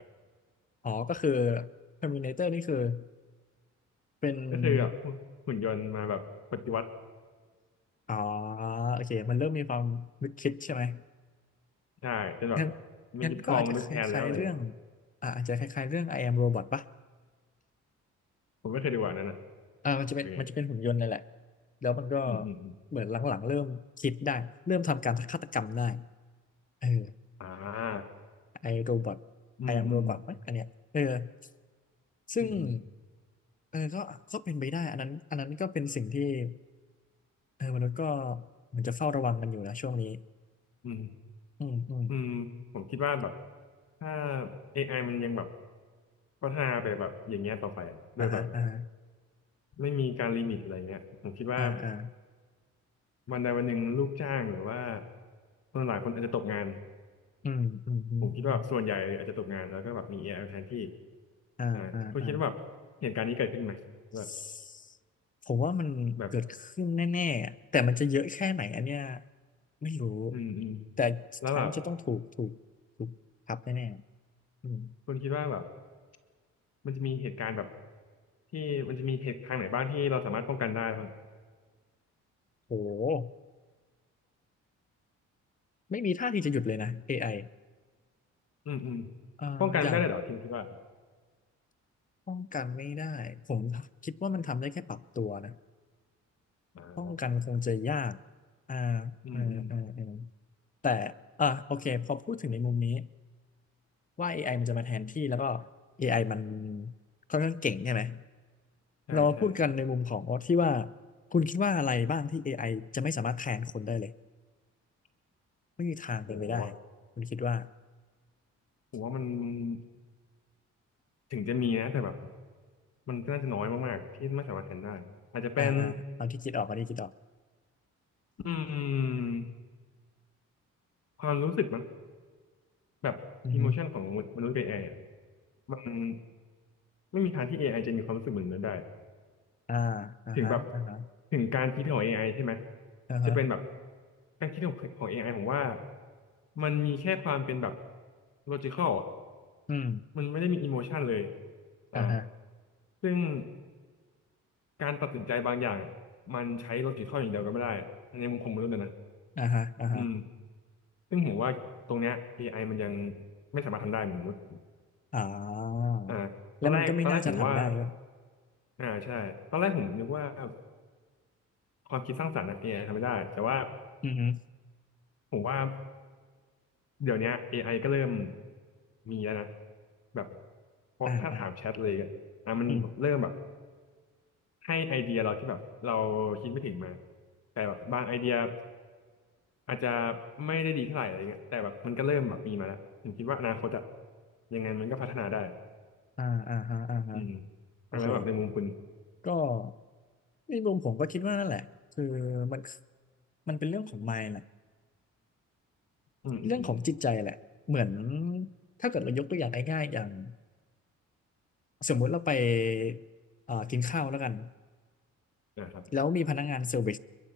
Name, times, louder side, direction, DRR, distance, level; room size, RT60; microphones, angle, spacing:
voice 1, 0.8-1.7 2.0-3.1 4.2-4.9 8.1-11.0 12.6-12.7 13.2-14.7 15.2-16.8 19.8-21.2 21.8-22.5 22.9-26.1 26.8-27.1 28.6-29.2 29.7-31.3 32.3-32.9 33.7-36.6 37.6-38.5 38.7-40.2 41.6-42.1 48.2-48.9 51.6-52.1 57.4-58.7 61.6-62.4 64.2-64.9 65.5-69.2 69.8-70.4 71.0-72.6 73.0-73.2 73.5-74.0 74.6-74.9 82.7-83.3 85.9-87.5 89.4-90.1 92.3-95.6 97.0-98.2 98.7-100.3 100.8-103.1 104.2-105.7 106.0-106.9 107.3-108.2 109.1-110.9 111.3-114.1 115.8-116.7 117.2-117.7 125.6-125.9 126.2-127.1 133.4-133.8 139.7-141.0 143.1-143.5 149.7-150.0 151.9-152.3 159.4-160.1 165.1-166.2 166.6-167.9 174.0-174.4 181.1-181.4 182.7-182.9 196.2-197.3 197.9-198.2 199.2-199.7 200.5-201.7 202.0-202.8 203.5-204.4 206.4-207.4 207.7-208.5 208.8-210.4 211.8-213.0 213.5-214.5 215.9-217.0, left 5 dB, 25° left, 19 dB, 0.7 m, -31 dB
voice 2, 4.6-5.2 5.5-6.2 6.5-6.9 12.0-12.6 13.1-14.5 18.6-19.3 20.2-20.4 22.3-22.7 27.4-28.0 29.6-30.2 32.4-32.7 40.8-41.1 42.1-43.3 44.0-45.5 46.4-48.5 49.8-51.8 53.3-55.0 55.7-56.8 58.2-60.9 61.7-62.5 63.0-63.8 64.1-64.3 66.2-66.3 70.3-70.8 71.4-71.8 75.1-75.6 76.8-77.7 78.5-81.1 88.7-89.1 89.6-90.7 96.8-97.1 99.2-99.8 109.1-109.5 116.3-116.7 118.9-119.8 121.3-122.1 123.1-126.0 128.4-129.5 131.2-131.8 133.0-133.2 133.5-135.0 135.7-136.2 137.1-138.9 140.3-140.6 141.3-142.6 143.2-143.6 144.4-145.8 146.6-147.7 148.5-149.1 150.1-151.3 151.9-152.1 153.0-153.4 154.8-155.9 156.3-157.9 158.1-158.9 159.9-160.2 161.1-161.6 161.9-163.1 163.5-164.6 166.1-166.3 166.6-167.7 168.8-170.5 171.9-173.7 175.3-175.7 177.0-178.4 179.1-179.5 180.1-180.3 181.0-182.1 182.5-183.3 184.6-187.0 187.6-188.5 189.7-192.8 193.0-193.8 194.5-195.5 197.1-197.5 197.9-198.7 206.2-206.7 215.6-215.8, left 7 dB, 55° left, 10 dB, 2.0 m, -32 dB
22.5 x 22.0 x 6.0 m, 1.5 s
cardioid pair, 90°, 30 cm